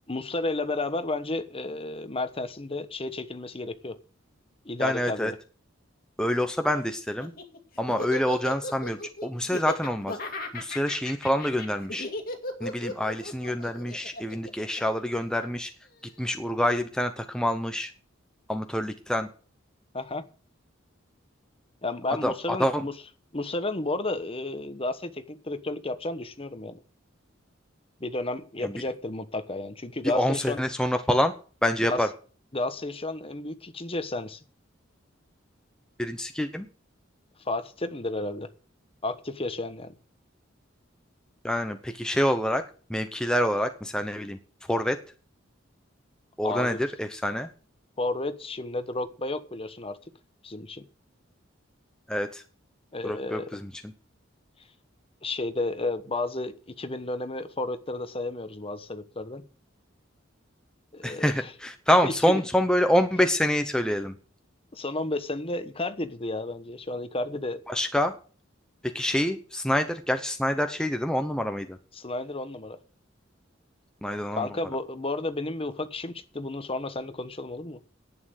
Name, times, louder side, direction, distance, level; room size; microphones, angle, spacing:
voice 1, 0.1-4.0 4.6-5.4 19.9-20.3 21.8-22.9 23.3-26.8 28.0-30.6 31.8-32.0 32.5-34.4 37.4-38.5 39.0-39.9 46.4-46.8 48.0-50.0 50.4-50.9 52.9-53.5 55.2-59.5 60.9-61.5 62.0-62.1 64.7-67.6 71.9-72.8 74.3-77.8, left 2 dB, 30° left, 1.2 m, -32 dB
voice 2, 4.8-5.3 6.2-7.3 7.8-10.2 10.5-12.1 12.6-15.7 16.2-17.9 18.5-19.3 22.2-22.8 28.6-28.7 30.0-31.3 31.6-32.1 36.0-36.7 41.4-42.6 42.9-44.4 44.7-45.0 46.4-47.5 52.1-52.4 53.0-53.7 61.0-64.1 67.7-68.1 68.9-71.8 74.0-74.5, equal, 5° left, 0.9 m, -26 dB
Laughter, 7.1-15.5, left 2 dB, 50° left, 2.3 m, -36 dB
11.0 x 9.0 x 6.5 m
head